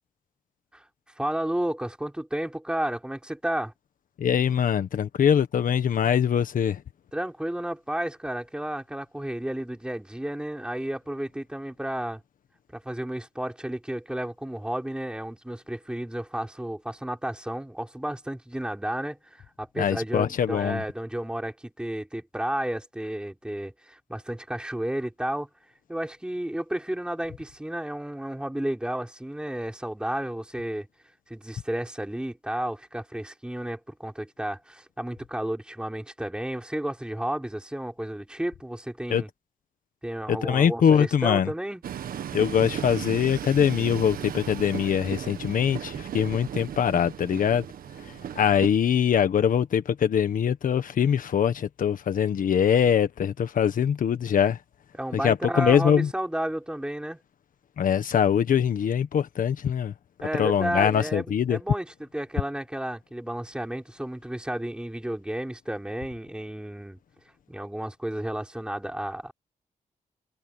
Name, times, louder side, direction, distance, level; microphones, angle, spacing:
voice 1, 1.2-3.7 7.1-12.2 12.7-25.5 25.9-30.9 31.3-39.3 40.0-41.8 55.0-57.2 60.2-67.0 67.5-69.3, right 1 dB, 5° right, 4.7 m, -32 dB
voice 2, 4.2-6.8 19.8-20.8 39.1-39.2 40.3-41.5 42.3-47.6 48.0-54.6 55.1-56.1 57.8-59.9 60.3-61.6, left 8 dB, 70° left, 1.5 m, -23 dB
Train, 41.8-48.7, right 9 dB, 80° right, 1.5 m, -35 dB
wide cardioid pair, 120°, 15 cm